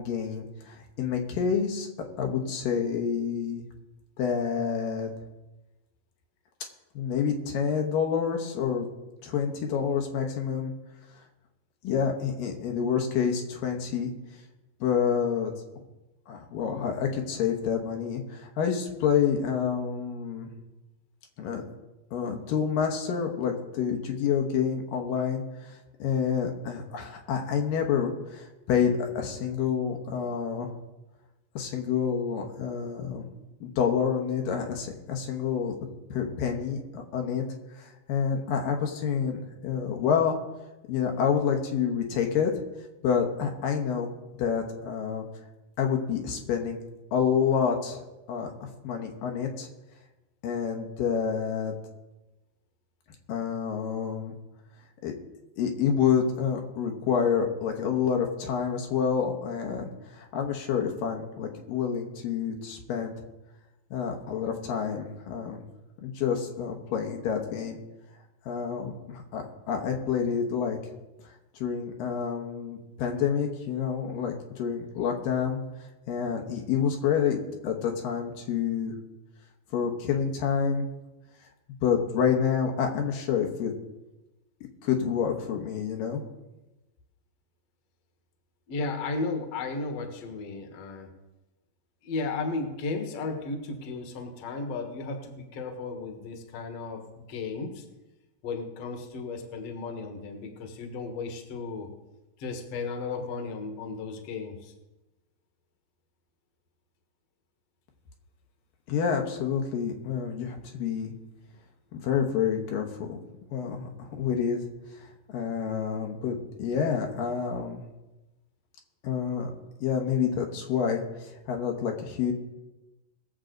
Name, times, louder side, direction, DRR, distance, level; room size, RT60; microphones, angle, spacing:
voice 1, 0.0-1.9 2.2-3.6 4.2-5.1 7.0-8.9 9.2-10.7 11.8-14.1 14.8-15.5 16.3-20.5 21.4-21.6 22.1-25.4 25.7-30.7 31.6-33.3 33.6-35.7 36.1-37.4 37.8-40.4 40.9-42.5 43.0-44.1 44.4-45.3 45.8-46.8 47.1-48.0 48.3-48.5 48.8-49.7 50.4-51.8 53.3-54.3 55.0-55.1 55.6-63.1 63.9-65.6 66.0-67.8 68.5-68.9 69.3-70.8 71.6-75.6 76.1-78.9 79.7-80.9 81.8-83.7 84.8-86.2 108.9-111.1 111.9-113.2 113.5-114.6 115.3-117.8 119.0-119.5 119.8-122.3, left 7 dB, 75° left, 2 dB, 2.8 m, -28 dB
voice 2, 88.7-91.1 92.0-97.9 98.4-101.9 102.4-104.7, left 3 dB, 55° left, 4 dB, 2.0 m, -34 dB
21.0 x 7.3 x 3.9 m, 1.0 s
omnidirectional pair, 4.1 m